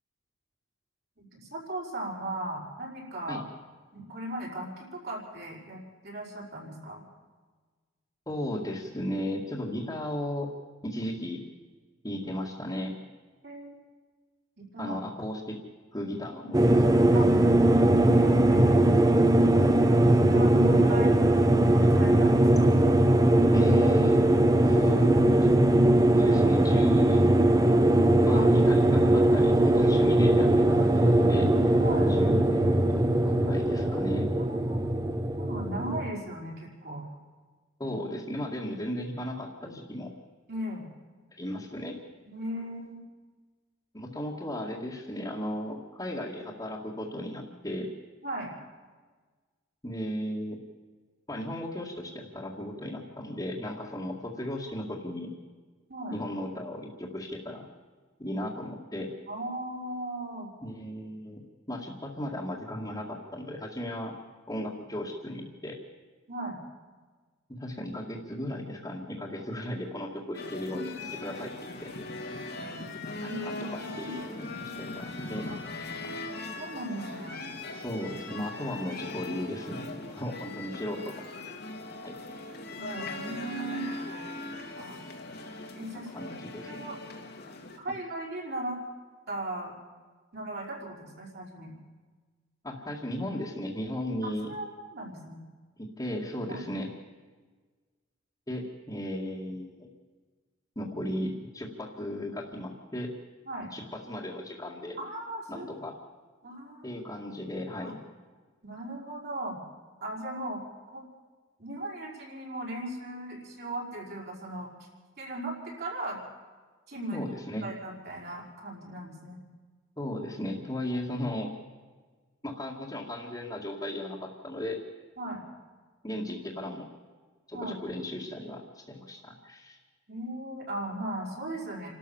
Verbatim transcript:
えっと、佐藤さんは何か、はい。これまで楽器とかってやってらっしゃったんですか？そうですね。ちょっとギターを一時期弾いてましたね。えー、ギタあの、アー。コースティックギターの方ですね。あ、それはどのくらいされたんですか？えーっと、そうですね。じゅう、まあ、弾いたり弾かなかったり、まあ、趣味でやってただけなので、はい。じゅうねんぐらいですかね。そう、長いですよね、結構。そうですね。まあ、でも全然弾かなかった時期もええ、ありますね。ええ、もともとはあれですね。あの、海外で働くことになって、はい。で、まあ、日本語教師として働くことになったので、なんかその卒業式の時に日はい。本の歌を一曲弾けたらいいなと思って、ああ、で、まあ出発まであんま時間がなかったので、初めは音楽教室に行って、はい。確かにかげつぐらいですかね。にかげつぐらいでこの曲弾けるようにしてくださいって言って、はい、なんとか弾けるようにしてもらって、あ、そうなんですね。そうですね。まああとはもう自己流ですね。もう本当に素人の。はい。ええ、あ、え、じゃあ、それ感じですね。ははい。海外で習った、習われたってことですかね、最初に。あ、最初日本ですね。日本あ、それにはそうなんですね。いて、そうではい。すね。で、えー残り出発が決まって、はい。出発までの時間でああ、そういうこと。なんとかあっていう感じで、はあ、い。なるほど。あ、じゃあもう、こ日本にいるうちにもう練習し終わってるというか、その、聞けるようになってから、勤務にそうですね。行かれたみたいな感じなんですね。そうですね。とはいえ、その、まあ、か、もちろん完全な状態ではなかったので、はい。現地行ってからもちょくちょはく練習したりはしてました。い。ええ、あ、まあ、そうですよね。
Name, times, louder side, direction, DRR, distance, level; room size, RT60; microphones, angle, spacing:
voice 1, 1.2-3.4 3.9-7.0 13.4-13.8 14.7-15.0 16.4-16.5 17.1-17.3 18.0-18.8 19.7-21.1 22.0-22.7 28.3-28.5 31.8-32.1 34.7-34.8 35.4-37.1 40.5-40.9 42.3-43.1 48.2-48.5 55.9-56.2 59.3-60.5 66.3-66.6 73.2-74.7 75.5-75.6 76.6-77.4 82.8-83.9 84.8-85.0 85.8-86.1 86.7-87.0 87.8-88.8 89.3-89.7 90.3-91.7 94.2-95.4 96.5-96.6 103.5-103.7 105.0-105.7 106.4-106.9 107.8-107.9 108.6-109.6 110.0-110.6 110.9-111.0 111.6-114.7 115.2-116.2 116.9-117.3 117.6-119.4 125.2-125.4 127.5-127.7 130.1-131.9, right 1 dB, 55° right, -2 dB, 5.4 m, -37 dB
voice 2, 8.3-10.5 10.8-11.4 12.0-12.9 14.8-15.6 15.9-17.2 20.9-21.0 23.5-25.5 26.1-27.5 28.3-34.3 37.8-40.1 41.3-42.0 43.9-47.9 49.8-50.6 51.3-55.3 56.1-57.7 58.2-59.1 60.6-64.1 64.5-65.8 67.5-71.5 71.8-71.9 73.2-75.5 77.8-79.9 80.1-81.2 82.0-82.1 85.8-86.8 92.6-94.5 95.8-96.9 98.5-99.9 100.8-103.1 103.7-105.0 105.5-106.0 106.8-108.0 117.1-117.7 120.0-121.5 122.4-124.8 126.0-126.9 127.5-128.6 128.9-129.8, left 1 dB, 20° left, -5 dB, 2.2 m, -36 dB
sound 1, 16.5-36.1, right 1 dB, 20° right, 0.9 m, -21 dB
sound 2, 70.3-87.8, left 2 dB, 55° left, 2.2 m, -40 dB
28.5 x 13.0 x 7.2 m, 1.4 s
head